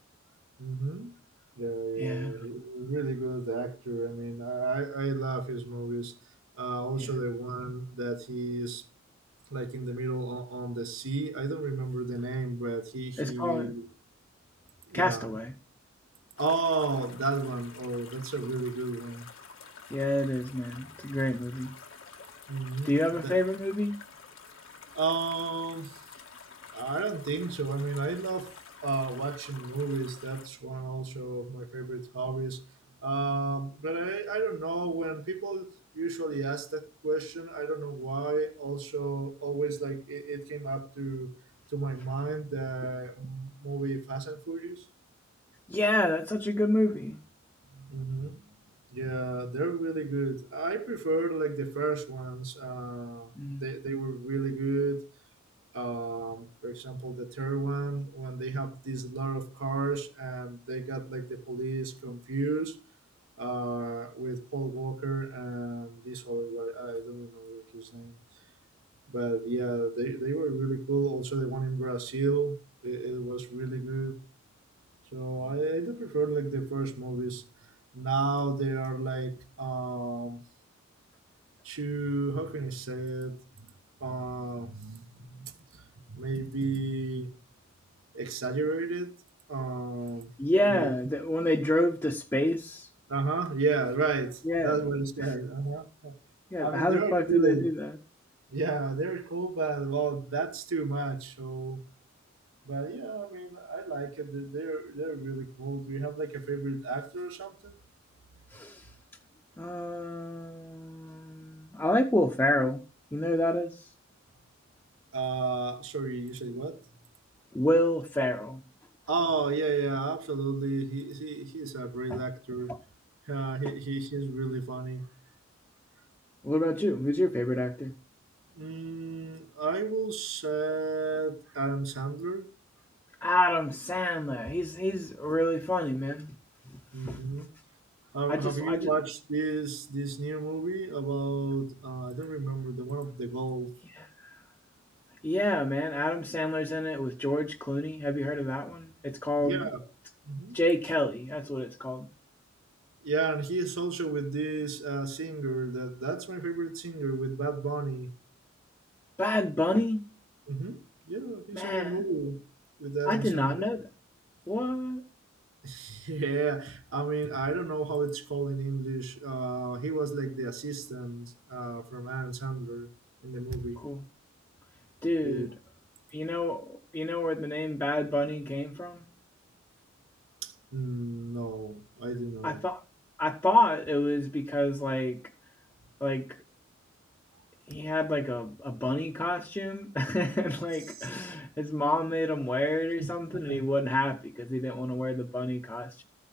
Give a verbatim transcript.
Hmm. Yeah, yeah, Yeah. yeah. Really good actor. I mean, I I love his movies. Uh, also, Yeah. the one that he is like in the middle on, on the sea. I don't remember the name, but he It's called he yeah. Castaway. Oh, that one. Oh, that's a really good one. Yeah, it is, man. It's a great movie. Do you have a Hmm. favorite movie? Um, I don't think so. I mean, I love uh, watching movies. That's one also of my favorite hobbies. Um, but I, I don't know when people usually ask that question. I don't know why. Also, always like it, it came up to to my mind the movie Fast and Furious. Yeah, that's such a good movie. Hmm. Yeah, they're really good. I prefer like the first ones. Uh, Mm. they they were really good. Um, for example, the third one, when they have this lot of cars and they got like the police confused uh, with Paul Walker and this Hollywood, I don't remember his name. But yeah, they, they were really cool. Also, the one in Brazil, it, it was really good. So I, I do prefer like the first movies. Now they are like um, too, how can you say it? Um, maybe exaggerated. Um, Yeah, maybe. the, when they drove to space. Uh huh. Yeah. Right. Yeah, That's what it's right. Uh huh. yeah. I But mean, how the they're fuck did they do cool. that? Yeah, they're cool, but well, that's too much. So, but yeah, I mean, I like it. They're they're really cool. Do you have like a favorite actor or something? Um, I like Will Ferrell. You know who that is? Uh, sorry, you say what? Will Ferrell. Oh yeah, yeah, absolutely. He he he's a great actor. Uh, he, he he's really funny. What about you? Who's your favorite actor? Mm, I will say Adam Sandler. Adam Sandler. He's he's really funny, man. Hmm. I Um, have just I you just watched this this new movie about? Uh, I don't remember the one of the golf. yeah, man. Adam Sandler's in it with George Clooney. Have you heard of that one? It's called Yeah. Mhm. Jay Kelly. That's what it's called. Yeah, and he is also with this uh, singer that that's my favorite singer with Bad Bunny. Bad Bunny. Hmm. Yeah, he's in a Man, movie with I Adam did not Sandler. know that. What? Yeah, I mean I don't know how it's called in English. Uh, he was like the assistant uh, from Adam Sandler in the movie. Cool, Yeah. dude. You know, you know where the name Bad Bunny came from? Mm, no, I don't I know. thought I thought it was because like like he had like a, a bunny costume and like his mom made him wear it or something and he wasn't happy because he didn't want to wear the bunny costume.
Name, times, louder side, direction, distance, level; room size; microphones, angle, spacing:
voice 1, 0.6-1.1 1.6-6.1 6.6-8.8 9.5-13.9 14.9-15.3 16.4-19.3 22.5-22.9 23.2-23.3 24.9-26.0 26.7-28.5 28.8-32.6 33.0-41.3 41.7-44.8 47.7-48.4 48.9-53.3 53.6-55.0 55.7-62.8 63.4-68.1 69.1-72.6 72.8-74.2 75.1-77.4 77.9-80.4 81.6-83.4 84.0-85.5 86.1-87.3 88.1-89.1 89.5-90.3 90.6-90.9 93.1-96.1 96.6-97.6 98.5-101.8 102.7-107.7 115.1-116.8 119.1-122.7 123.2-125.1 128.6-132.5 136.9-137.5 138.1-143.7 149.4-149.8 150.3-150.6 153.0-158.1 160.5-160.8 161.1-162.4 162.8-163.7 165.6-172.9 173.2-173.8 175.2-175.5 180.4-182.6 193.5-193.6, right 3 dB, 90° right, 1.2 m, -32 dB
voice 2, 2.0-2.3 7.0-7.2 13.2-13.7 14.9-15.5 19.9-21.7 22.8-24.0 45.7-47.2 53.4-53.7 90.4-92.9 94.4-94.8 95.2-95.3 96.5-97.9 108.5-108.9 109.6-112.8 113.1-113.9 117.5-118.6 122.1-122.2 122.7-122.8 123.6-123.7 126.4-127.9 133.2-136.3 136.7-137.2 138.3-138.9 143.9-144.4 145.2-149.7 150.5-152.1 159.2-160.0 161.5-162.0 163.1-163.9 164.5-165.0 173.8-174.0 175.0-175.5 176.1-179.1 182.4-182.8 183.2-185.2 186.0-186.4 187.7-196.0, left 1 dB, 10° left, 0.7 m, -29 dB
sound 1, 16.4-30.5, left 6 dB, 90° left, 1.7 m, -49 dB
14.0 x 8.4 x 3.9 m
head